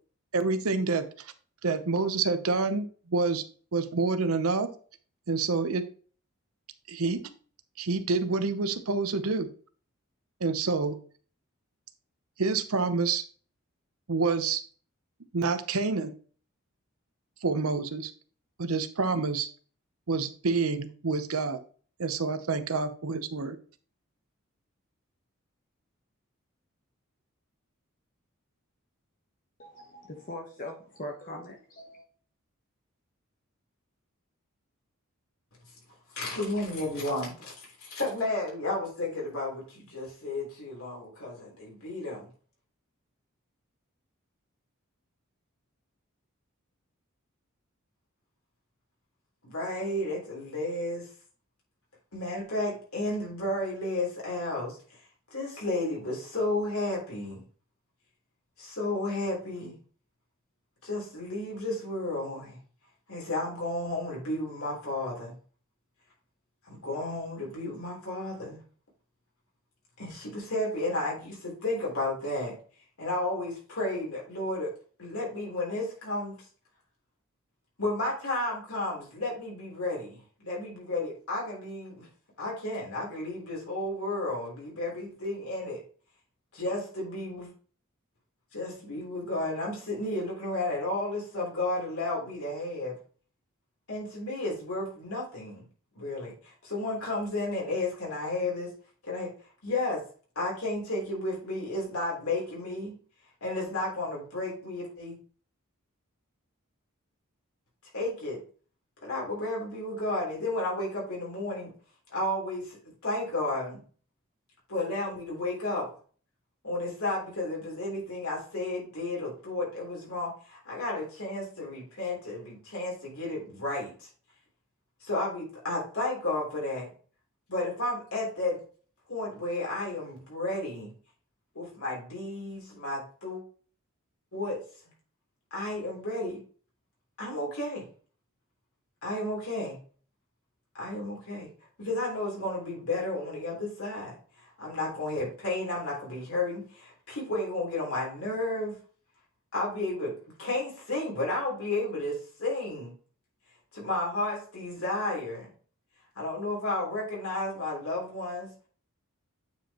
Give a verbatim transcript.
everything that that Moses had done was was more than enough, and so it he he did what he was supposed to do, and so his promise was not Canaan for Moses, but his promise was being with God. And so I thank God for his word. The floor is open for a comment. Good morning, everyone. Man, I was thinking about what you just said too long, because they beat him. Right at the last, matter of fact, in the very last hours, this lady was so happy, so happy just to leave this world and say, I'm going home to be with my father. I'm going home to be with my father. And she was happy, and I used to think about that. And I always prayed, Lord, let me, when this comes, when my time comes, let me be ready. Let me be ready. I can leave, I can, I can leave this whole world, leave everything in it, just to be with, just to be with God. And I'm sitting here looking around at all this stuff God allowed me to have. And to me, it's worth nothing, really. If someone comes in and asks, can I have this? Can I? Yes, I can't take it with me. It's not making me, and it's not going to break me if they take it, but I would rather be with God. And then when I wake up in the morning, I always thank God for allowing me to wake up on this side, because if there's anything I said, did, or thought that was wrong, I got a chance to repent and a chance to get it right. So I be I thank God for that. But if I'm at that point where I am ready with my deeds, my thoughts, I am ready, I'm okay. I am okay. I am okay. Because I know it's going to be better on the other side. I'm not going to have pain. I'm not going to be hurting. People ain't going to get on my nerve. I'll be able to, can't sing, but I'll be able to sing to my heart's desire. I don't know if I'll recognize my loved ones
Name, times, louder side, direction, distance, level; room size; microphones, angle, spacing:
voice 1, 0.3-1.1 1.6-3.4 3.7-4.7 5.3-5.8 6.9-7.2 7.8-9.5 10.4-11.0 12.4-13.2 14.1-14.6 15.3-16.1 17.4-18.1 18.6-19.5 20.1-21.6 22.0-23.6, right 4 dB, 80° right, 0.8 m, -27 dB
voice 2, 29.6-32.1, left 1 dB, 40° left, 1.1 m, -41 dB
voice 3, 36.1-42.3 49.4-51.1 52.1-54.8 55.3-57.4 58.6-59.8 60.8-62.6 63.1-65.4 66.7-68.6 70.0-72.5 73.0-74.7 75.0-76.4 77.8-82.1 82.4-85.8 86.5-87.5 88.5-93.0 93.9-95.7 95.9-98.7 99.0-99.3 99.6-100.0 100.4-102.9 103.4-105.2 107.9-108.4 109.0-111.7 112.1-112.8 113.0-113.8 114.7-115.9 116.6-124.1 125.0-126.9 127.5-128.6 129.1-130.9 131.6-133.4 134.3-134.6 135.5-136.4 137.2-137.8 139.0-139.8 140.7-141.5 141.8-148.7 149.5-150.1 150.4-152.9 153.7-155.5 156.2-158.5, left 2 dB, 80° left, 3.5 m, -32 dB
8.7 x 5.2 x 3.0 m
head